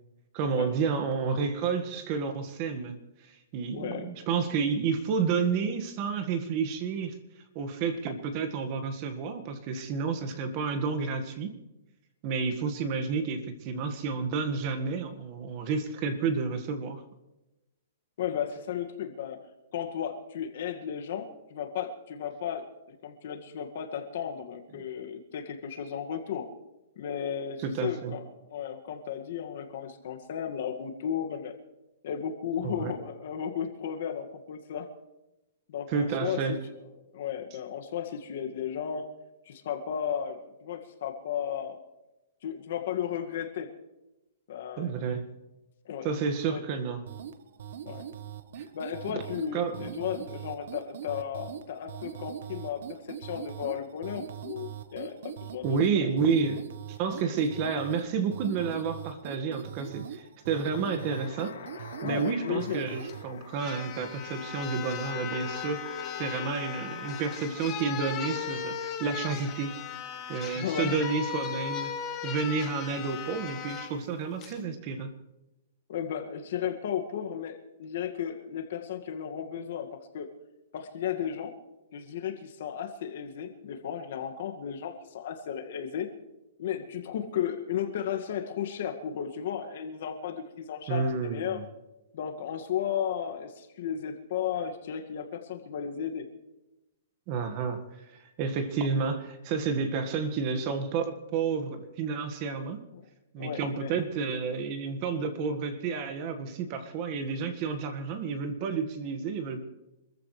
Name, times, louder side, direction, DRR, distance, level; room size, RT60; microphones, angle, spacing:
voice 1, 0.3-3.0 3.3-7.1 7.5-11.5 12.2-17.0 27.6-28.1 32.6-32.9 35.9-36.6 44.8-45.2 46.0-47.0 48.5-48.6 49.1-49.2 49.5-49.9 55.6-61.6 62.0-69.8 70.3-72.0 72.2-75.1 90.9-91.6 97.3-97.8 98.1-102.8 103.3-109.6, right 5 dB, 35° right, 8 dB, 1.6 m, -30 dB
voice 2, 3.7-4.1 18.2-19.4 19.7-26.5 27.0-28.2 28.5-31.5 32.0-34.9 35.7-36.6 37.1-39.1 39.5-41.8 42.4-43.7 44.5-44.9 45.9-46.1 46.5-46.6 47.9-48.0 48.7-55.8 62.0-62.8 70.5-71.0 75.9-79.9 80.1-80.3 80.7-81.5 81.9-86.1 86.6-91.6 92.1-96.3 102.9-103.1 103.4-103.9, left 8 dB, 55° left, 4 dB, 1.9 m, -34 dB
sound 1, 47.1-63.3, right 9 dB, 65° right, 1.0 m, -42 dB
sound 2, 60.4-73.8, left 8 dB, 80° left, 1.7 m, -47 dB
sound 3, 63.1-63.2 63.6-73.9 74.4-74.6, left 8 dB, 20° left, 1.5 m, -37 dB
26.0 x 14.5 x 3.3 m, 0.97 s
hypercardioid pair, 160°, 0 cm